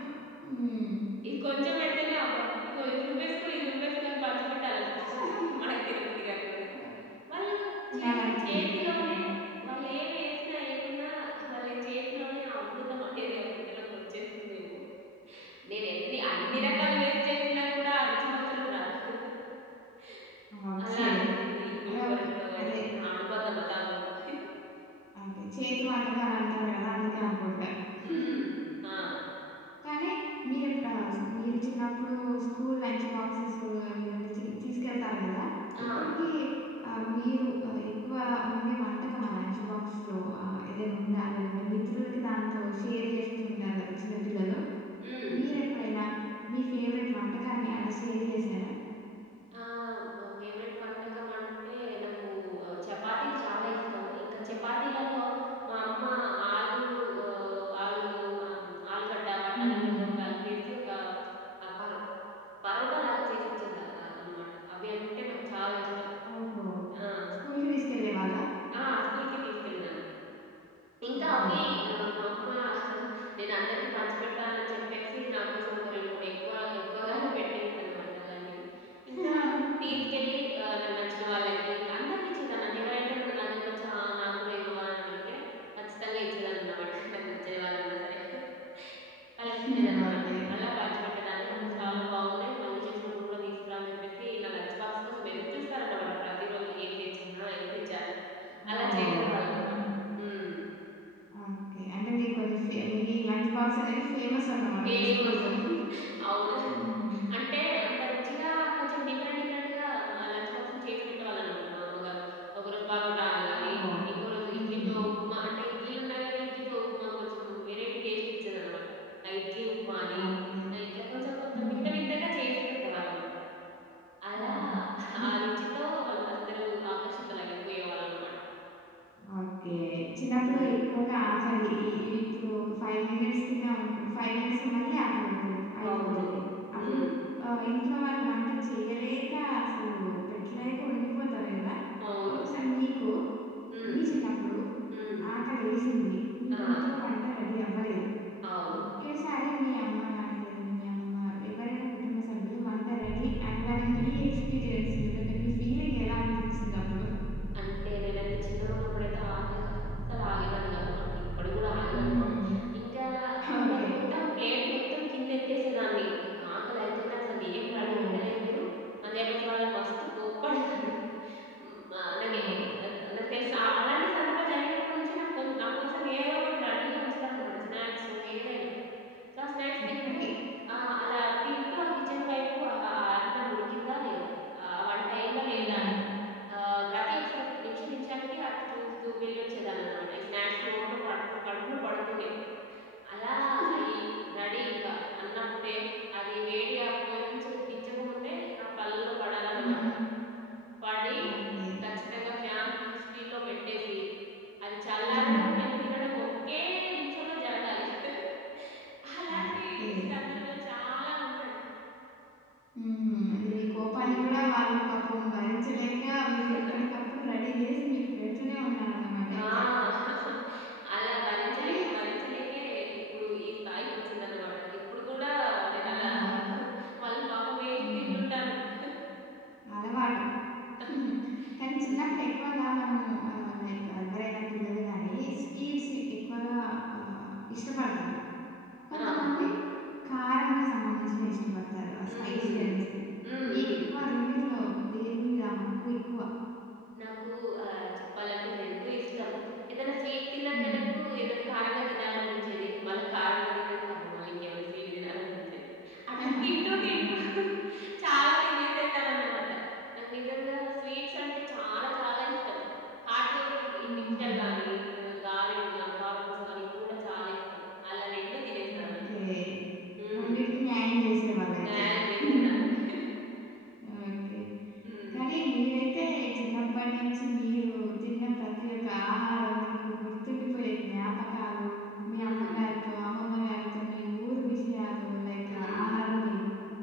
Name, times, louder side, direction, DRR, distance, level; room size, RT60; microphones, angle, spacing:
voice 1, 0.4-1.1 5.0-5.5 6.7-6.9 7.9-9.3 16.4-16.9 20.5-21.3 21.9-22.1 22.6-22.9 25.1-27.7 28.0-28.5 29.8-30.2 30.4-35.5 35.8-36.5 36.8-44.6 45.3-46.1 46.5-48.7 59.5-60.1 66.2-66.9 67.4-68.5 71.1-71.7 79.1-80.3 89.6-90.5 91.5-91.9 98.6-99.9 101.3-105.9 106.6-107.2 113.5-114.0 114.5-115.0 120.1-120.7 121.5-121.9 124.3-124.8 125.2-125.3 129.2-136.4 136.7-137.1 137.4-141.8 142.2-143.2 143.9-144.6 145.2-148.1 148.7-157.1 161.9-162.6 163.4-164.0 167.6-168.3 172.3-172.7 179.8-180.3 185.5-186.0 193.6-193.8 199.5-200.0 201.2-201.8 205.1-205.5 209.3-209.5 209.8-210.1 212.7-219.6 221.6-221.9 225.8-226.4 227.8-228.3 229.6-230.2 230.9-238.2 238.9-239.5 240.0-243.0 243.4-246.3 250.5-250.9 256.2-257.2 263.8-264.4 268.7-269.6 270.1-271.8 272.2-272.7 273.8-274.5 275.1-281.8 282.0-286.4, equal, 20° left, -7 dB, 1.0 m, -32 dB
voice 2, 1.2-6.7 7.3-9.3 9.6-14.8 15.3-19.3 20.0-20.3 20.8-24.4 28.0-29.2 35.7-36.1 45.0-45.4 49.5-61.1 61.6-62.0 62.6-66.1 66.9-67.3 68.7-70.0 71.0-79.5 79.8-85.4 85.8-88.4 88.7-89.0 89.4-90.2 90.4-99.8 100.2-100.6 104.8-105.6 105.9-106.8 107.1-113.8 114.0-118.8 119.2-120.3 120.7-123.4 124.2-128.3 130.5-130.9 135.8-136.3 136.7-137.1 142.0-142.4 143.7-144.0 144.9-145.3 146.5-146.9 148.4-148.8 157.5-159.8 160.1-168.7 169.0-178.7 179.4-180.3 180.7-185.9 186.5-192.3 192.7-195.8 196.1-199.8 200.8-201.3 201.8-204.0 204.6-208.3 208.5-211.5 213.4-214.2 216.5-216.6 219.3-228.9 230.8-230.9 231.8-232.1 238.9-239.5 242.1-242.7 243.2-243.9 246.9-249.4 249.7-259.6 259.9-262.6 263.0-269.1 270.0-270.4 271.6-272.6 272.9-273.1 274.8-275.2 282.2-282.6 285.5-286.0, equal, 35° right, -6 dB, 1.5 m, -34 dB
sound 1, 153.0-162.1, right 1 dB, 55° right, 0.7 m, -35 dB
8.7 x 6.2 x 3.3 m, 2.9 s
head